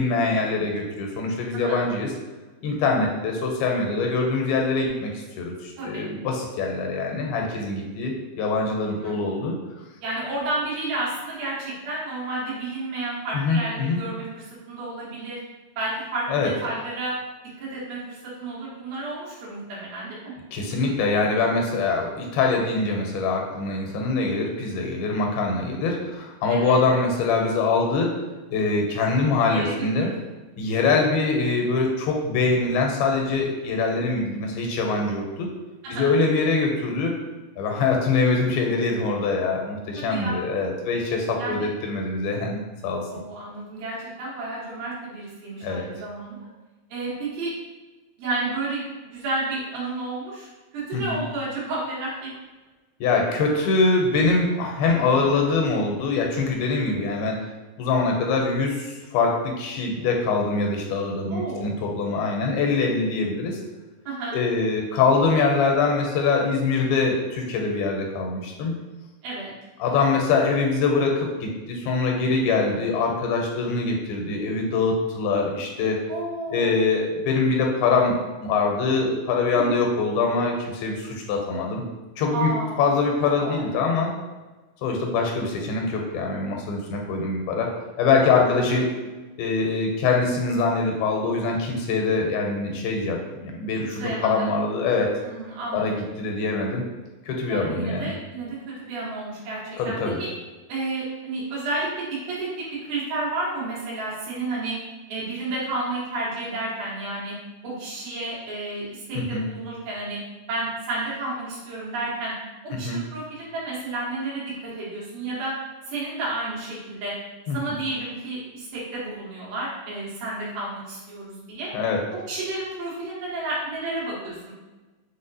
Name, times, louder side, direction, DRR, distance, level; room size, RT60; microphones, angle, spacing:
voice 1, 0.0-2.1 2.6-9.6 13.3-14.0 16.3-16.5 20.5-28.2 28.5-30.1 30.6-35.5 35.9-37.2 37.6-43.1 45.6-45.9 50.9-51.2 53.0-57.5 57.8-63.6 64.3-68.7 69.8-76.0 76.5-81.9 82.2-82.5 82.8-84.1 84.8-87.7 88.0-88.9 89.4-95.1 95.7-96.9 97.2-98.1 99.8-100.2 109.1-109.4 112.7-113.0 117.5-117.6 121.7-122.0, left 4 dB, 85° left, 1 dB, 2.5 m, -23 dB
voice 2, 5.8-6.1 9.0-9.2 10.0-15.4 15.8-17.1 17.6-20.3 26.5-26.8 29.5-30.1 35.8-36.1 40.0-40.4 41.4-41.7 43.1-46.5 46.9-47.6 48.2-52.3 61.3-61.8 64.1-64.4 69.2-69.5 76.1-76.7 79.5-79.8 82.3-82.9 83.4-83.8 88.3-88.9 94.0-94.5 95.2-96.0 97.5-100.3 100.7-101.9 102.2-104.8 105.1-107.4 107.6-110.2 110.5-112.3 112.6-115.5 115.9-117.1 117.5-121.7 122.3-124.5, right 2 dB, 75° right, -8 dB, 2.8 m, -31 dB
6.1 x 2.1 x 2.6 m, 1.2 s
omnidirectional pair, 4.3 m